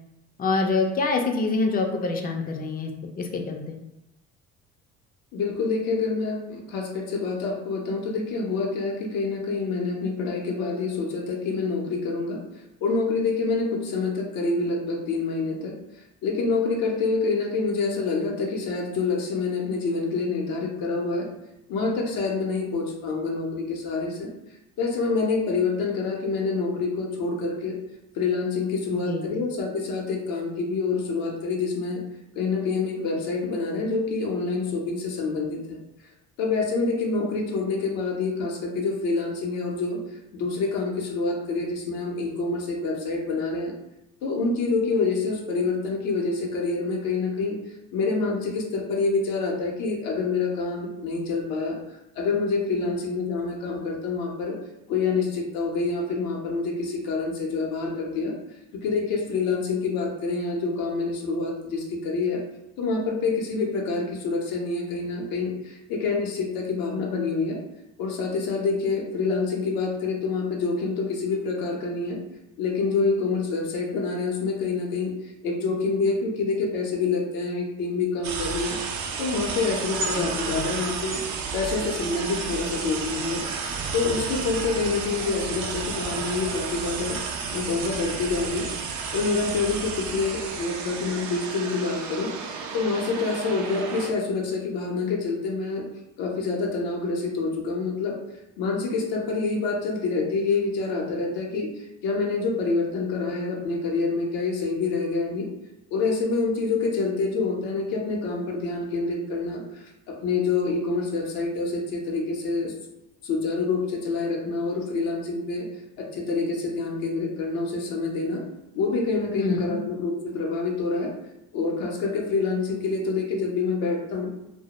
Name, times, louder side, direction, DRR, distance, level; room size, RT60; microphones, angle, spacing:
voice 1, 0.4-2.9 3.2-3.8 29.0-29.3 80.1-80.6 119.4-119.8, left 3 dB, 25° left, 3 dB, 0.4 m, -26 dB
voice 2, 5.3-12.4 12.8-15.7 16.2-21.3 21.7-24.3 24.8-27.7 28.1-32.0 32.4-35.8 36.4-40.0 40.3-43.7 44.2-47.6 47.9-51.8 52.2-54.6 54.9-58.3 58.7-62.4 62.8-67.6 68.0-72.2 72.6-75.1 75.4-78.8 79.2-81.2 81.5-83.4 83.9-87.2 87.5-88.7 89.1-92.3 92.7-95.8 96.2-98.2 98.6-105.5 105.9-112.7 113.2-115.7 116.0-118.4 118.7-121.1 121.5-124.3, left 4 dB, 70° left, -1 dB, 0.7 m, -27 dB
sound 1, 78.2-94.1, right 5 dB, 55° right, 0.5 m, -32 dB
2.1 x 2.0 x 2.9 m, 0.88 s
supercardioid pair, 70°, 35 cm